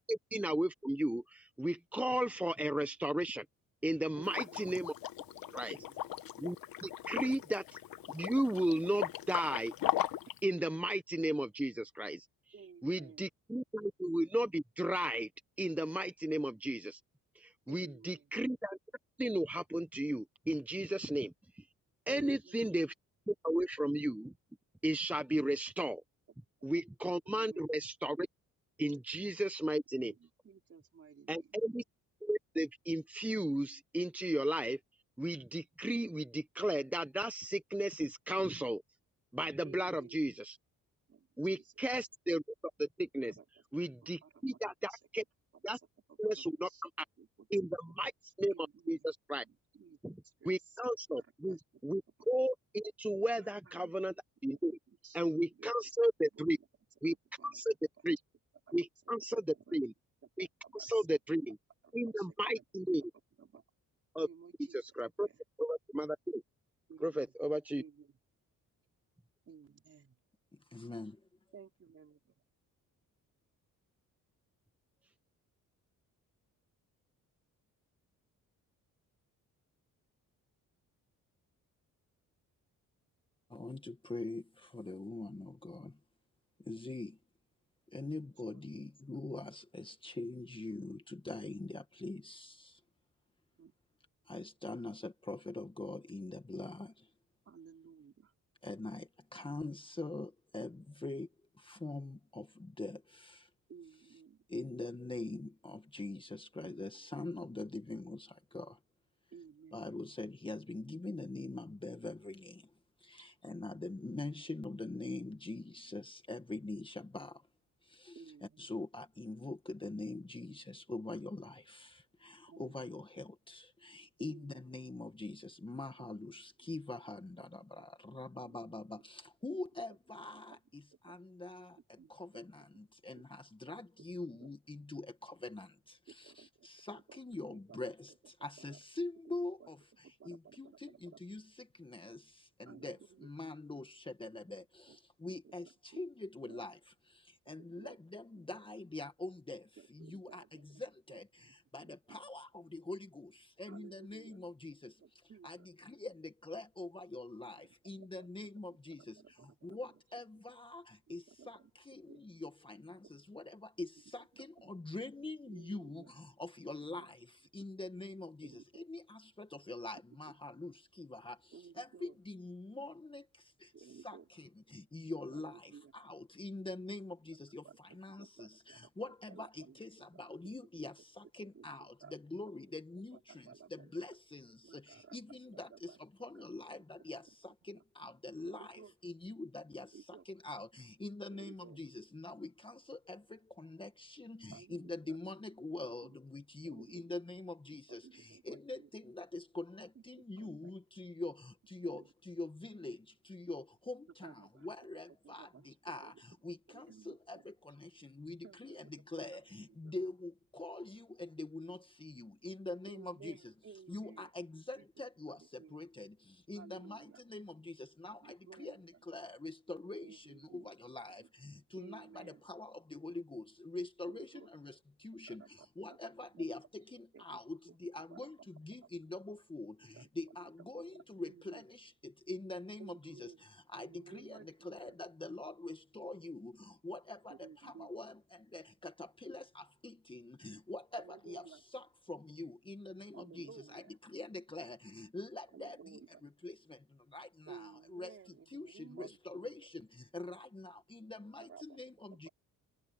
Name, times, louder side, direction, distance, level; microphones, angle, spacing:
voice 1, 0.1-3.5 3.8-4.9 5.5-5.9 6.4-6.6 6.8-7.6 8.1-9.7 10.4-12.3 12.8-15.3 15.6-17.0 17.3-18.8 19.2-21.7 22.1-22.9 23.3-24.3 24.8-26.0 26.6-28.3 28.8-30.1 31.3-31.8 32.2-34.8 35.2-38.8 39.3-40.6 41.4-42.4 42.8-43.4 43.7-45.2 45.6-45.8 46.2-46.9 47.5-48.1 48.4-48.5 48.9-49.4 50.0-50.2 50.4-54.1 54.4-54.7 55.1-56.6 57.0-57.1 57.4-57.7 58.0-58.2 58.7-59.9 60.4-60.5 60.7-61.6 61.9-63.0 64.1-64.3 64.7-65.3 65.6-66.4 67.0-67.8, right 1 dB, 5° right, 0.8 m, -34 dB
voice 2, 4.1-4.7 5.3-6.1 12.5-13.3 17.7-18.3 22.1-22.6 27.3-27.7 29.7-31.6 39.6-40.3 41.1-41.6 43.2-43.6 44.0-45.2 46.4-46.8 47.2-47.5 48.5-49.1 49.4-50.5 51.5-51.6 53.3-53.9 55.0-55.2 55.5-55.7 56.3-56.4 57.4-57.7 58.7-58.8 59.3-59.8 60.4-61.1 61.8-62.6 63.4-63.6 64.2-64.9 65.2-65.4 66.9-67.3 67.7-68.2 69.5-70.2 71.5-72.2 88.5-88.6 93.6-93.7 97.4-98.3 103.7-104.4 106.6-106.7 109.3-109.9 118.1-118.7 122.5-123.0 124.2-124.6 126.0-126.2 128.4-128.5 130.3-130.6 131.1-131.2 132.0-132.1 134.4-134.5 136.1-136.7 137.1-137.2 137.5-137.8 138.4-138.8 139.2-139.3 139.6-139.7 140.2-141.2 142.6-143.8 144.9-145.0 145.2-145.5 146.5-146.6 147.6-148.0 149.8-150.8 151.4-151.5 151.8-152.2 153.7-154.4 155.0-155.7 157.5-158.3 159.1-160.0 161.3-161.7 162.1-162.2 164.3-164.7 165.5-166.1 166.9-167.1 168.4-168.6 171.5-172.2 173.7-174.3 175.3-175.9 177.6-177.8 178.1-180.3 180.7-180.9 181.5-182.1 183.1-183.9 184.6-185.2 185.7-186.0 186.3-186.5 188.5-188.9 189.9-190.2 191.3-191.8 194.5-195.2 195.9-196.1 196.6-197.1 197.9-198.9 199.9-200.7 201.8-202.0 204.2-204.7 205.2-205.7 206.0-206.1 206.7-207.5 208.4-209.9 212.9-214.3 214.8-214.9 215.3-215.8 216.5-217.2 218.2-218.8 220.0-220.7 221.0-221.3 221.7-222.4 224.1-224.5 225.3-225.5 225.9-226.0 226.3-226.5 227.1-227.4 228.1-228.3 228.8-228.9 229.9-230.4 230.7-230.8 231.2-231.6 232.8-233.5 233.8-235.0 237.3-237.9 241.0-241.6 243.1-243.9 245.5-246.3 247.4-249.5 251.5-251.8, right 6 dB, 40° right, 5.0 m, -56 dB
Liquid, 4.3-10.4, left 13 dB, 75° left, 1.0 m, -38 dB
voice 3, 70.5-71.3 83.5-86.0 86.6-87.2 87.9-92.8 94.2-97.1 98.6-103.5 104.5-108.8 109.7-112.7 113.0-117.5 117.8-213.5 213.9-252.3, left 2 dB, 15° left, 1.7 m, -45 dB
cardioid pair, 135°, 35 cm